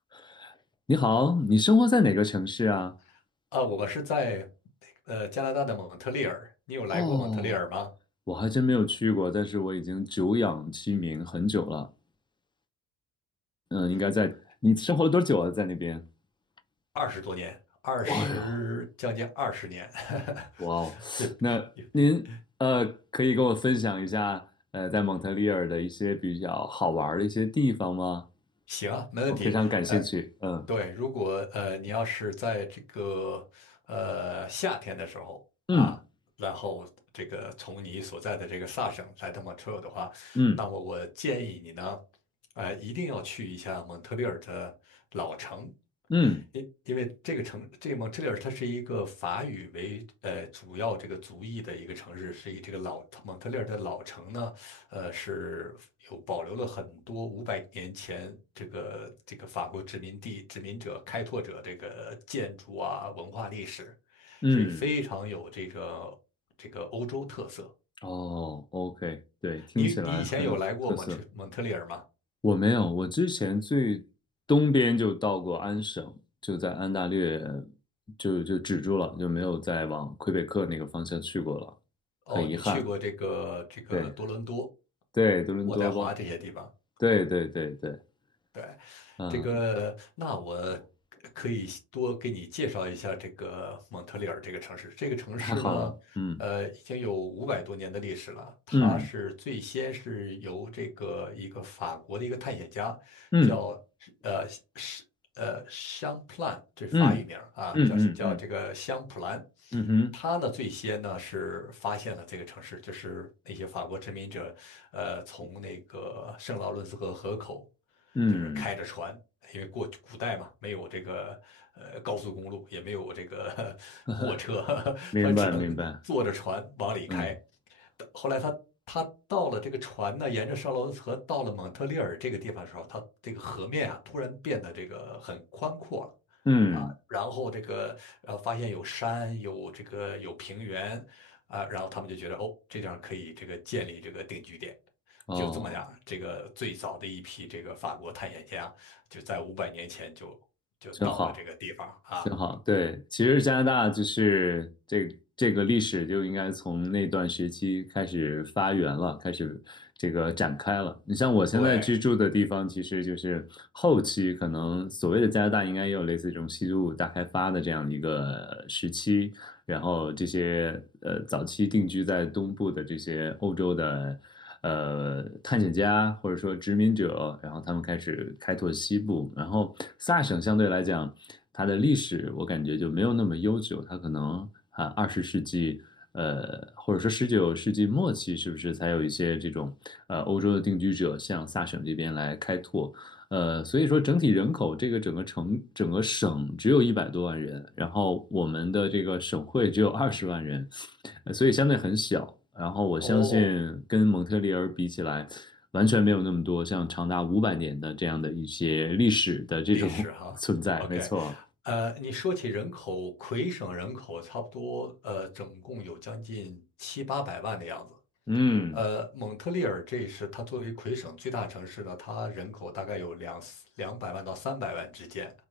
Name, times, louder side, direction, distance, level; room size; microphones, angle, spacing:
voice 1, 0.1-0.5 0.9-2.9 6.9-7.5 8.3-11.9 13.7-14.3 14.6-16.0 18.1-18.5 20.6-21.6 21.9-22.3 22.6-24.4 24.7-28.2 29.3-30.7 35.7-35.9 40.4-40.6 46.1-46.4 64.4-64.8 68.0-70.6 70.9-71.2 72.4-74.0 74.5-76.1 76.4-77.7 78.2-81.7 82.3-82.8 83.9-84.1 85.1-86.1 87.0-88.0 89.2-89.5 95.4-96.4 98.7-99.1 103.3-103.6 106.9-107.2 107.7-108.4 109.7-110.1 118.1-118.6 124.1-124.4 125.1-125.9 127.1-127.3 136.5-136.9 145.3-145.8 150.9-151.3 152.2-184.5 184.7-185.8 186.1-210.0 210.4-211.3 218.3-218.8, left 3 dB, 10° left, 0.5 m, -27 dB
voice 2, 3.5-4.5 4.8-7.9 16.9-17.6 17.8-21.6 22.3-22.4 28.7-30.0 30.7-35.4 35.7-35.9 36.4-36.9 37.1-42.0 42.6-45.7 46.9-66.1 66.6-67.7 69.6-72.0 82.3-84.7 85.7-86.7 88.5-90.8 91.3-95.9 96.4-105.0 105.3-109.8 110.1-117.6 118.3-119.2 119.4-125.7 126.0-127.4 127.7-127.9 128.1-128.6 128.9-136.1 136.7-144.7 145.1-150.3 150.8-152.3 161.5-161.9 203.0-203.5 209.7-210.4 210.8-218.0 218.7-225.3, left 3 dB, 80° left, 1.0 m, -35 dB
4.9 x 3.0 x 2.5 m
supercardioid pair, 50°, 44 cm